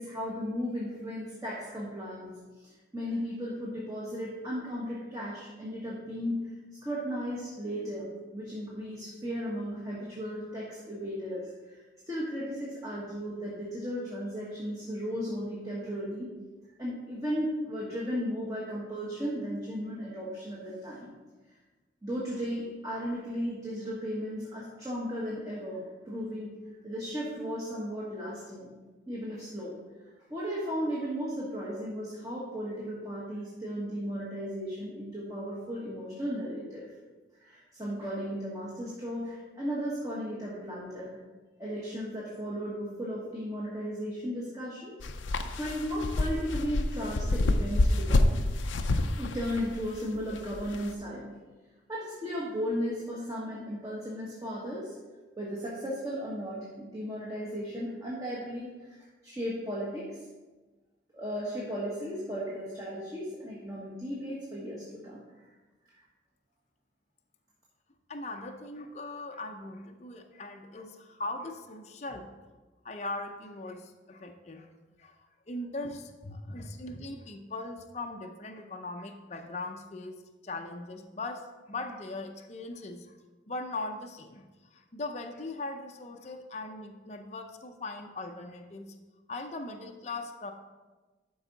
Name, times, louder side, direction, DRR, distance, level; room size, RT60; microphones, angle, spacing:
voice 1, 0.0-2.3 2.6-6.5 6.8-16.3 16.8-21.1 22.0-26.5 26.8-28.7 29.1-29.8 30.3-36.9 37.4-41.1 41.6-44.9 45.5-48.3 49.2-51.3 51.9-54.9 55.4-60.2 61.1-65.5 65.9-66.0, equal, 20° right, -6 dB, 1.3 m, -35 dB
sound 1, 45.0-50.9, left 2 dB, 85° left, 0.6 m, -28 dB
voice 2, 68.1-72.3 72.8-74.7 75.0-81.4 81.7-83.2 83.5-88.9 89.3-90.5, left 2 dB, 35° left, 4 dB, 0.6 m, -40 dB
11.5 x 4.7 x 4.0 m, 1.2 s
head